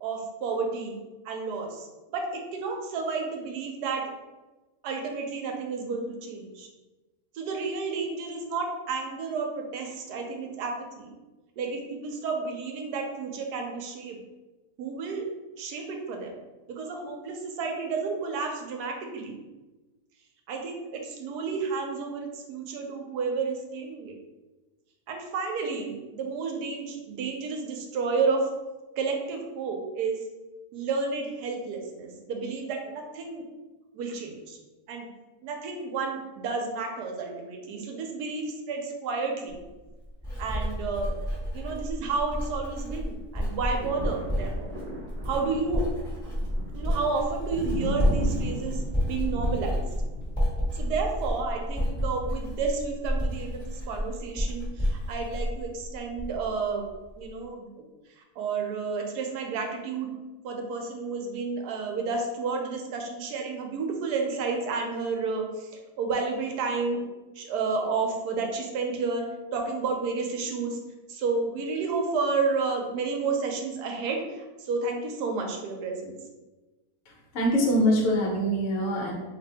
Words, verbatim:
of poverty and loss. But it cannot survive the belief that ultimately nothing is going to change. So the real danger is not anger or protest, I think it's apathy. Like if people stop believing that future can be shaped, who will shape it for them? Because a hopeless society doesn't collapse dramatically. I think it slowly hands over its future to whoever is claiming it. And finally, the most dang- dangerous destroyer of collective hope is learned helplessness, the belief that nothing will change and nothing one does matters ultimately. So this belief spreads quietly, and uh, you know, this is how it's always been. And why bother them? How do you, you know, how often do you hear these phrases being normalized? So therefore, I think uh, with this we've come to the end of this conversation. I'd like to extend, uh, you know, or uh, express my gratitude for the person who has been uh, with us throughout the discussion, sharing her beautiful insights and her uh, valuable time uh, of that she spent here talking about various issues. So we really hope for uh, many more sessions ahead. So thank you so much for your presence. Thank you so much for having me here, and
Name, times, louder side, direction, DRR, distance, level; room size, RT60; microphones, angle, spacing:
voice 1, 0.0-1.0 1.2-4.0 4.8-6.7 7.3-11.1 11.6-14.2 14.8-15.3 15.6-16.3 16.7-19.4 20.5-24.2 25.1-28.5 29.0-30.2 30.7-33.4 33.9-34.6 34.9-35.1 35.4-39.6 40.4-41.1 41.5-44.7 45.2-45.8 46.7-48.8 49.1-49.8 50.7-56.8 57.2-57.7 58.4-60.1 60.4-65.7 66.0-67.0 67.4-69.2 69.5-70.8 71.1-76.1, right 4 dB, 80° right, 2 dB, 1.1 m, -31 dB
Writing, 39.5-56.5 56.8-57.3, equal, 5° left, 1.1 m, -30 dB
sound 1, 43.4-51.7 52.2-52.3, equal, 55° right, 0.5 m, -38 dB
voice 2, 77.1-79.1, equal, 55° left, -2 dB, 1.0 m, -24 dB
2.7 x 2.6 x 4.1 m, 1.2 s
omnidirectional pair, 1.7 m